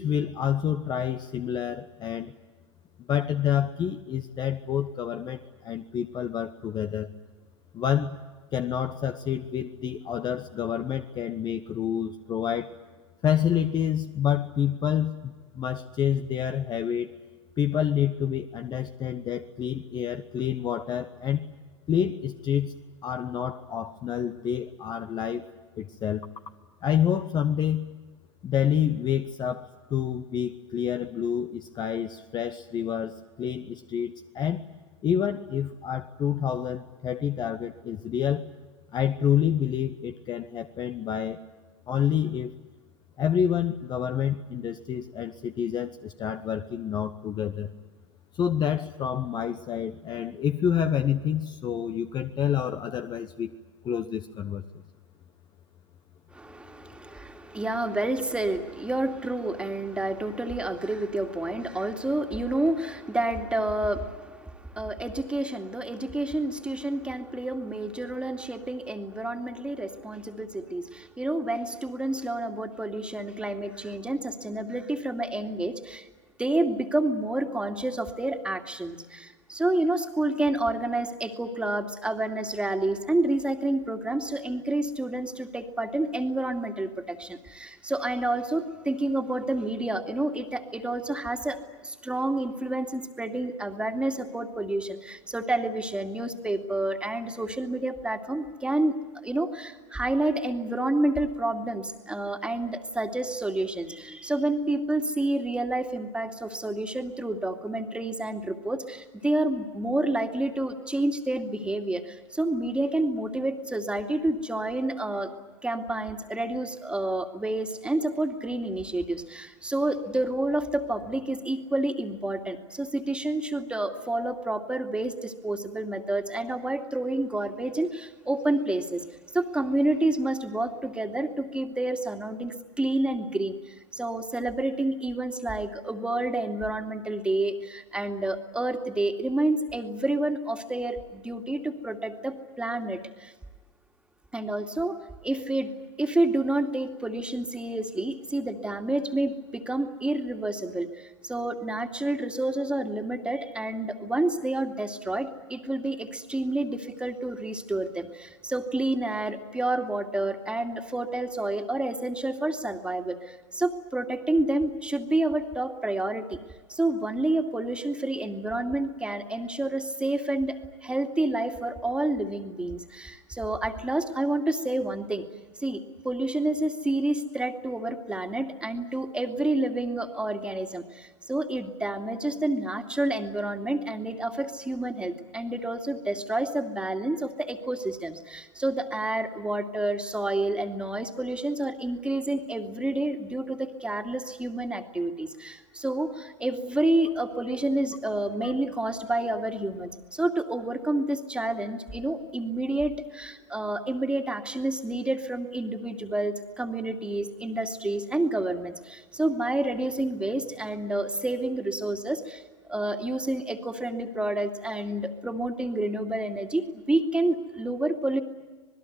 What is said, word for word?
will also try similar and but the key is that both government and people work together. One cannot succeed with the others. Government can make rules, provide facilities, but people must change their habit. People need to be understand that clean air, clean water, and clean streets are not optional. They are life itself. I hope someday Delhi wakes up to be clear blue skies, fresh rivers, clean streets, and even if our two thousand thirty target is real, I truly believe it can happen by only if everyone, government, industries, and citizens start working now together. So that's from my side, and if you have anything, so you can tell, or otherwise we close this conversation. Yeah, well said. You're true, and I totally agree with your point. Also, you know that uh, uh, education, the education institution can play a major role in shaping environmentally responsible cities. You know, when students learn about pollution, climate change, and sustainability from a young age, they become more conscious of their actions. So, you know, school can organize eco clubs, awareness rallies, and recycling programs to encourage students to take part in environmental protection. So, and also thinking about the media, you know, it it also has a strong influence in spreading awareness about pollution. So, television, newspaper, and social media platform can, you know, highlight environmental problems uh, and suggest solutions. So, when people see real life impacts of solution through documentaries and reports, they are more likely to change their behavior. So media can motivate society to join uh, campaigns, reduce uh, waste, and support green initiatives. So the role of the public is equally important. So citizens should uh, follow proper waste disposable methods and avoid throwing garbage in open places. So communities must work together to keep their surroundings clean and green. So celebrating events like World Environmental Day and uh, Earth Day reminds everyone of their duty to protect the planet. And also, if we if we do not take pollution seriously, see, the damage may become irreversible. So natural resources are limited, and once they are destroyed, it will be extremely difficult to restore them. So clean air, pure water, and fertile soil are essential for survival. So protecting them should be our top priority. So only a pollution free environment can ensure a safe and healthy life for all living beings. So, at last, I want to say one thing. See, pollution is a serious threat to our planet and to every living organism. So, it damages the natural environment and it affects human health, and it also destroys the balance of the ecosystems. So, the air, water, soil, and noise pollutions are increasing every day due to the careless human activities. So, every uh, pollution is uh, mainly caused by our humans. So, to overcome this challenge, you know, immediate uh, immediate action is needed from individuals, communities, industries, and governments. So, by reducing waste and uh, saving resources, uh, using eco-friendly products and promoting renewable energy, we can lower pollution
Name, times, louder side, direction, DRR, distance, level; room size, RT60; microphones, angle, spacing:
voice 1, 0.0-2.3 3.1-7.1 7.7-8.2 8.5-12.7 13.2-17.1 17.6-21.4 21.9-22.7 23.0-25.5 25.8-26.3 26.8-27.9 28.4-34.6 35.0-38.5 38.9-41.4 41.9-42.5 43.2-47.7 48.4-53.5 53.8-54.6 198.4-198.5, left 9 dB, 30° left, 9 dB, 1.0 m, -28 dB
voice 2, 56.3-76.1 76.4-99.0 99.2-115.3 115.6-129.0 129.3-143.3 144.3-145.0 145.2-145.7 146.0-166.4 166.7-175.2 175.6-218.2, right 1 dB, 5° right, 4 dB, 2.4 m, -29 dB
26.5 x 20.0 x 9.5 m, 1.3 s
hypercardioid pair, 95°, 16 cm